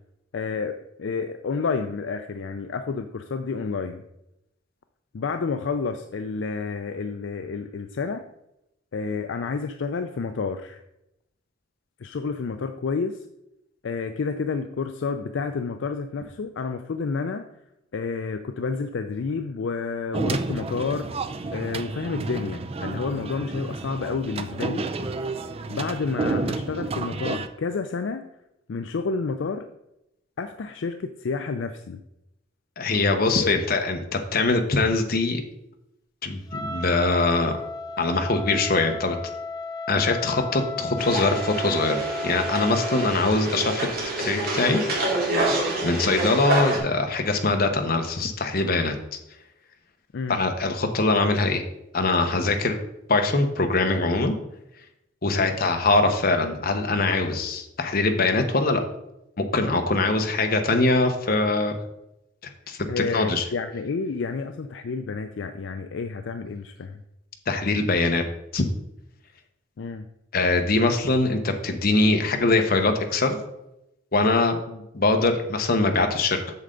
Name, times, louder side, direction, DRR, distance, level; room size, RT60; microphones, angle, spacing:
voice 1, 0.3-4.0 5.1-8.3 8.9-10.8 12.0-13.2 13.8-17.5 17.9-21.1 21.5-24.9 25.7-28.3 28.7-29.7 30.4-32.0 33.4-33.5 50.1-50.4 55.3-55.5 62.9-67.0 69.8-70.0 74.7-74.8, left 4 dB, 70° left, 8 dB, 0.4 m, -30 dB
sound 1, 20.1-27.5, right 3 dB, 30° right, 0.5 m, -30 dB
voice 2, 32.8-35.4 36.2-37.5 38.0-39.2 39.9-43.9 44.2-45.1 45.8-49.2 50.3-51.6 51.9-52.8 53.1-54.4 55.2-58.8 59.5-61.8 62.7-62.8 63.1-63.4 67.5-68.2 68.5-68.6 70.3-73.4 74.1-74.6 74.9-76.4, left 3 dB, 50° left, 5 dB, 1.0 m, -22 dB
Wind instrument woodwind instrument, 36.5-43.3, left 2 dB, 20° left, 0.7 m, -34 dB
sound 2, 41.0-46.8, right 2 dB, 50° right, 2.5 m, -27 dB
8.1 x 6.6 x 3.8 m, 0.85 s
head